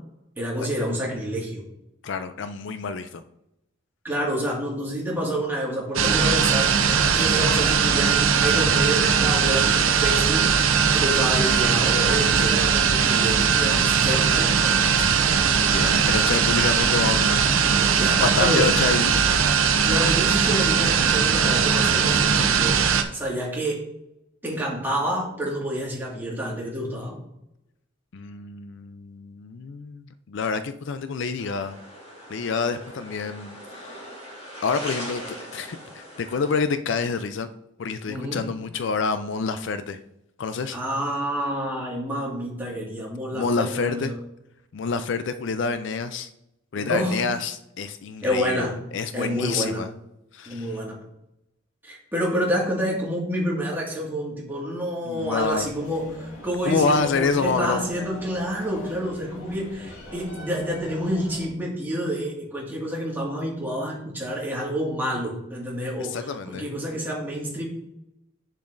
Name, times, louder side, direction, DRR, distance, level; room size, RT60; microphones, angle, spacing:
voice 1, 0.4-1.6 4.0-6.8 7.1-10.5 10.9-14.8 17.6-18.9 19.9-23.8 24.4-27.2 38.1-38.5 40.7-44.2 46.7-47.2 48.2-48.8 49.1-49.9 50.5-51.0 51.8-67.6, equal, 10° right, -4 dB, 1.9 m, -28 dB
voice 2, 2.0-3.2 15.0-15.1 15.7-17.5 18.2-19.2 28.1-31.8 32.3-34.1 34.6-37.5 37.8-40.0 40.4-40.8 43.3-44.1 44.7-46.3 46.7-49.9 50.3-50.7 55.0-55.7 56.6-57.8 66.0-66.6, left 4 dB, 60° left, 11 dB, 0.4 m, -27 dB
sound 1, 6.0-23.0, right 6 dB, 85° right, 0.7 m, -20 dB
sound 2, 31.4-36.6, equal, 30° left, 2.5 m, -40 dB
sound 3, 55.2-61.5, left 1 dB, 85° left, 1.9 m, -42 dB
7.6 x 7.0 x 2.6 m, 0.86 s
head